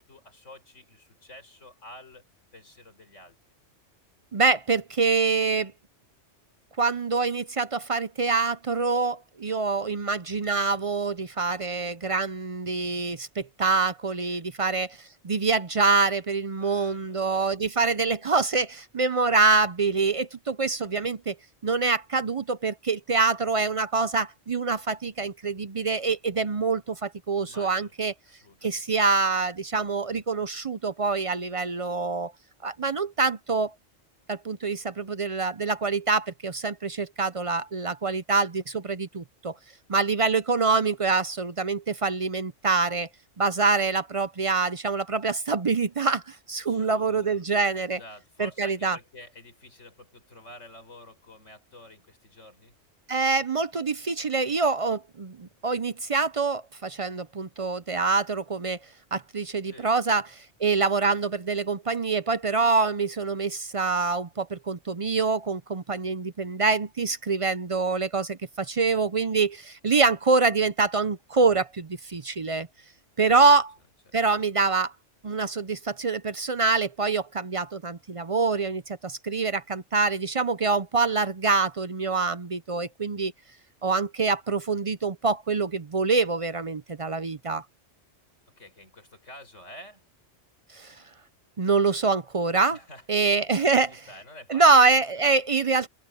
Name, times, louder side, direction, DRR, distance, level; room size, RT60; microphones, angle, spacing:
voice 1, 0.0-2.2 2.5-3.4 14.1-14.5 16.5-17.5 27.3-27.9 28.3-28.8 46.7-47.5 47.8-52.7 59.7-59.9 73.3-73.6 74.1-74.2 88.5-90.0 92.7-93.1 93.6-95.0, left 1 dB, 90° left, 6.1 m, -49 dB
voice 2, 4.3-5.7 6.8-15.0 15.2-21.4 21.6-28.1 28.6-32.3 32.6-33.7 34.3-39.5 39.9-43.1 43.4-48.0 48.4-49.0 53.1-58.8 59.1-72.7 73.2-73.7 74.1-74.9 75.2-83.3 83.8-87.6 90.7-90.9 91.6-92.8 93.1-93.9 94.5-95.9, right 4 dB, 40° right, 0.5 m, -25 dB
open air
omnidirectional pair, 1.2 m